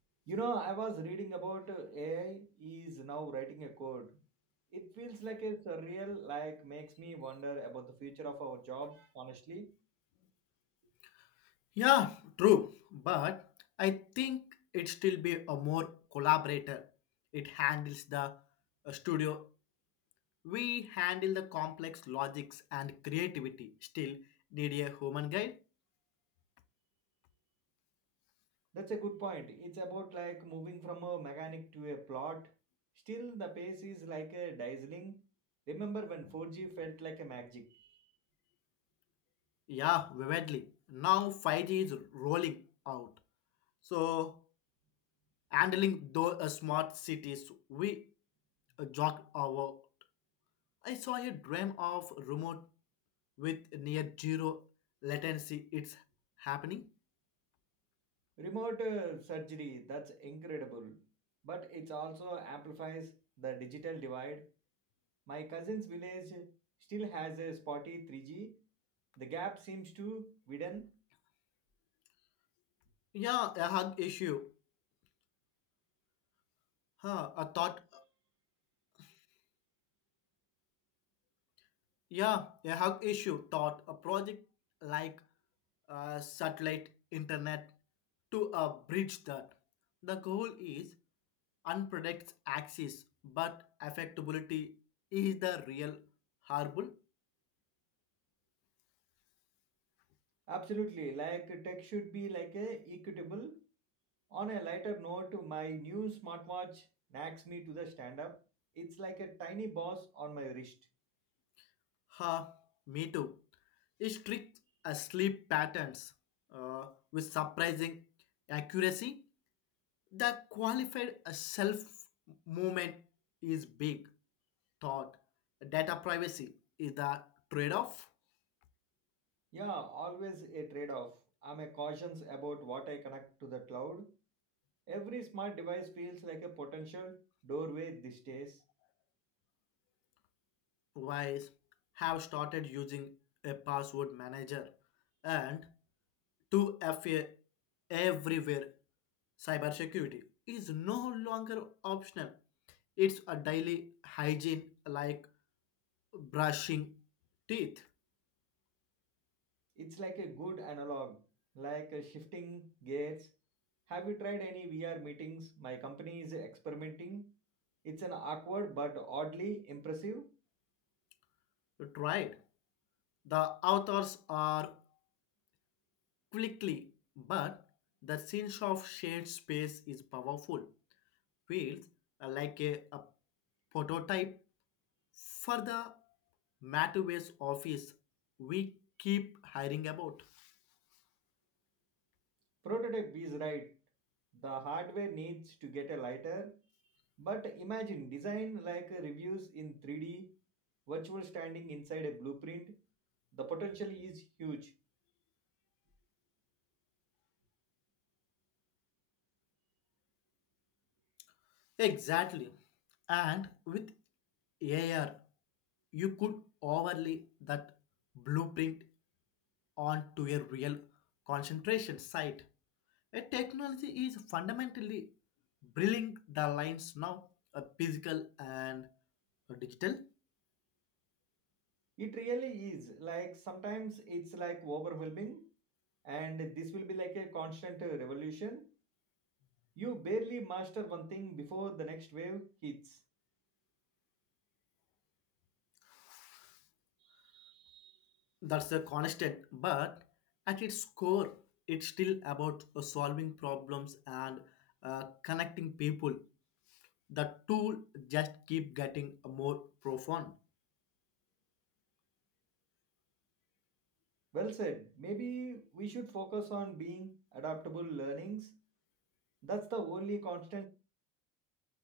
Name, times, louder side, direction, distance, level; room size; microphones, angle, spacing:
voice 1, 0.3-4.2 4.7-9.7 28.7-32.5 33.1-35.2 35.7-38.0 58.4-61.0 61.4-63.1 63.4-64.4 65.3-66.5 66.9-68.6 69.2-70.9 100.5-103.6 104.3-106.8 107.1-108.4 108.8-110.7 129.5-131.1 131.4-134.1 134.9-138.6 159.8-161.2 161.5-163.3 163.9-167.3 167.8-170.3 192.6-193.7 194.3-196.6 197.2-200.3 200.9-202.7 203.3-204.7 232.0-235.5 236.0-238.7 239.8-243.0 247.3-248.0 264.3-268.6 269.4-270.7, right 4 dB, 80° right, 1.0 m, -41 dB
voice 2, 11.8-13.5 13.8-16.9 17.3-18.4 18.8-19.5 20.4-24.2 24.5-25.6 39.7-43.1 43.9-44.4 45.5-48.0 48.8-49.8 50.8-52.6 53.4-54.6 55.0-56.0 56.4-56.8 73.1-74.5 77.0-78.0 82.1-84.4 84.8-85.2 85.9-87.7 88.3-89.5 90.0-90.9 91.6-94.7 95.1-96.0 96.5-96.9 112.1-112.6 112.9-113.4 114.0-114.5 114.8-116.1 116.5-118.0 118.5-119.2 120.1-121.9 122.5-123.0 123.4-124.1 124.8-125.1 125.6-126.5 126.8-127.2 127.5-128.1 141.0-141.5 142.0-143.1 143.4-144.7 145.2-145.7 146.5-147.3 147.9-148.7 149.4-152.4 153.0-155.2 156.1-157.0 157.5-157.8 171.8-172.4 173.3-174.8 176.3-176.9 177.2-177.6 178.0-180.7 181.5-181.9 182.2-183.0 183.7-184.3 185.4-186.0 186.6-187.9 188.4-190.2 211.8-212.6 213.1-213.9 214.6-215.2 215.9-217.7 218.2-218.8 219.8-220.8 221.3-222.4 223.1-225.1 225.8-227.3 227.5-228.9 229.5-230.1 246.1-246.4 248.4-250.0 250.5-251.4 251.7-254.4 254.8-256.2 257.1-260.3, left 14 dB, 60° left, 0.4 m, -36 dB
6.5 x 2.4 x 2.7 m
cardioid pair, 170°, 21 cm